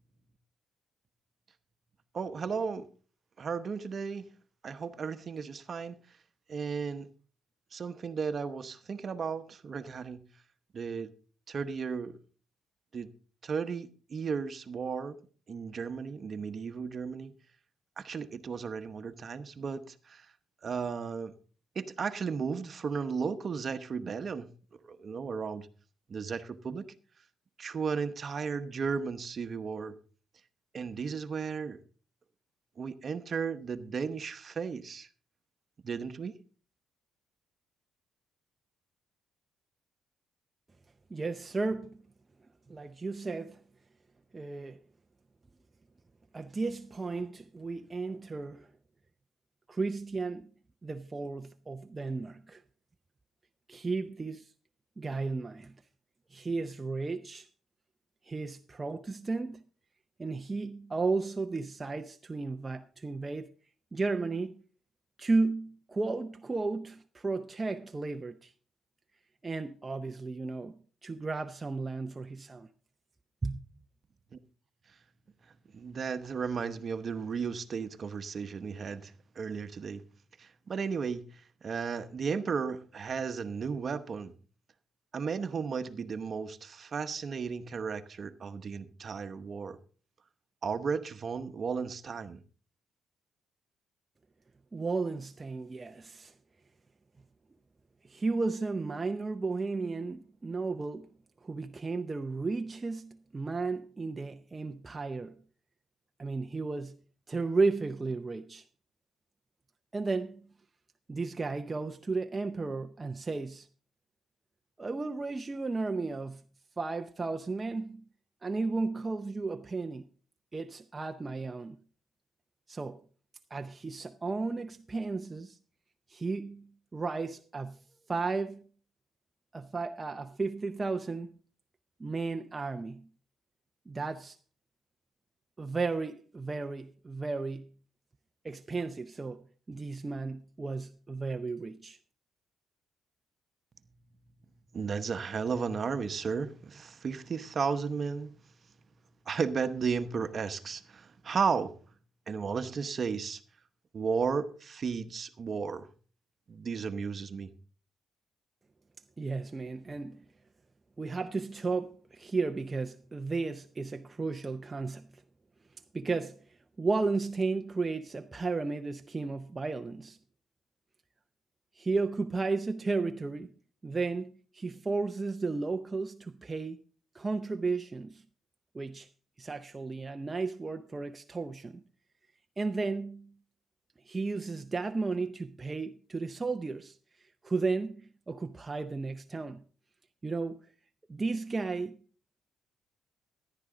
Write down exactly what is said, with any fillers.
Oh, hello. How are you doing today? I hope everything is just fine. And something that I was thinking about regarding the thirty year the thirty years war in Germany, in the medieval Germany. Actually, it was already modern times, but uh, it actually moved from a local Zet rebellion, you know, around the Zet Republic, to an entire German civil war. And this is where we enter the Danish phase, didn't we? Yes, sir. Like you said, uh, at this point we enter Christian the Fourth of Denmark. Keep this guy in mind. He is rich, he is Protestant, and he also decides to invite to invade Germany to quote quote protect liberty, and obviously, you know, to grab some land for his son. That reminds me of the real estate conversation we had earlier today. But anyway, uh, the Emperor has a new weapon, a man who might be the most fascinating character of the entire war, Albrecht von Wallenstein. Wallenstein, yes. He was a minor Bohemian noble who became the richest man in the empire. I mean, he was terrifically rich. And then this guy goes to the emperor and says, I will raise you an army of five thousand men, and it won't cost you a penny. It's at my own. So, at his own expenses, he writes a five a, fi- a fifty thousand man army. That's very, very, very expensive. So this man was very rich. That's a hell of an army, sir. fifty thousand men. I bet the Emperor asks, how? And Wallenstein says, war feeds war. This amuses me. Yes, man. And we have to stop here because this is a crucial concept. Because Wallenstein creates a pyramid scheme of violence. He occupies a territory, then he forces the locals to pay contributions, which is actually a nice word for extortion. And then he uses that money to pay to the soldiers, who then occupy the next town. You know, this guy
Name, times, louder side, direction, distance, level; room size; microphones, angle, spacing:
voice 1, 2.1-2.9 3.4-4.3 4.6-6.0 6.5-7.1 7.7-10.2 10.7-11.1 11.5-12.2 12.9-13.1 13.4-15.2 15.5-17.3 18.0-20.3 20.6-21.3 21.7-24.5 24.8-25.7 26.1-26.9 27.6-29.9 30.7-31.8 32.8-35.1 35.8-36.4 74.3-74.4 75.7-80.0 80.4-81.2 81.6-84.3 85.1-89.8 90.6-92.4 144.7-148.3 149.3-151.7 152.3-153.4 153.9-155.9 156.5-157.5, right 5 dB, 45° right, 1.0 m, -34 dB
voice 2, 41.1-42.0 42.7-43.6 44.3-44.8 46.3-48.7 49.7-50.5 50.8-52.6 53.7-54.5 55.0-55.7 56.3-57.5 58.3-59.6 60.2-63.5 63.9-64.6 65.2-68.5 69.4-72.7 73.4-73.6 94.7-96.3 98.0-101.1 101.4-105.4 106.2-107.0 107.3-108.6 109.9-110.5 111.1-113.7 114.8-116.4 116.8-118.0 118.4-120.1 120.5-121.8 122.7-123.0 123.5-125.6 126.1-127.8 128.1-128.6 129.5-131.3 132.0-133.1 133.9-134.4 135.6-137.7 138.4-142.0 159.2-160.2 161.0-165.2 165.9-166.4 166.8-170.2 171.8-173.5 173.8-176.8 177.1-178.2 178.7-179.1 179.4-181.8 182.6-183.3 184.1-187.0 187.4-189.6 190.2-190.6 191.1-192.0, right 3 dB, 25° right, 0.6 m, -34 dB
13.5 x 11.0 x 3.8 m
cardioid pair, 90°, 0 cm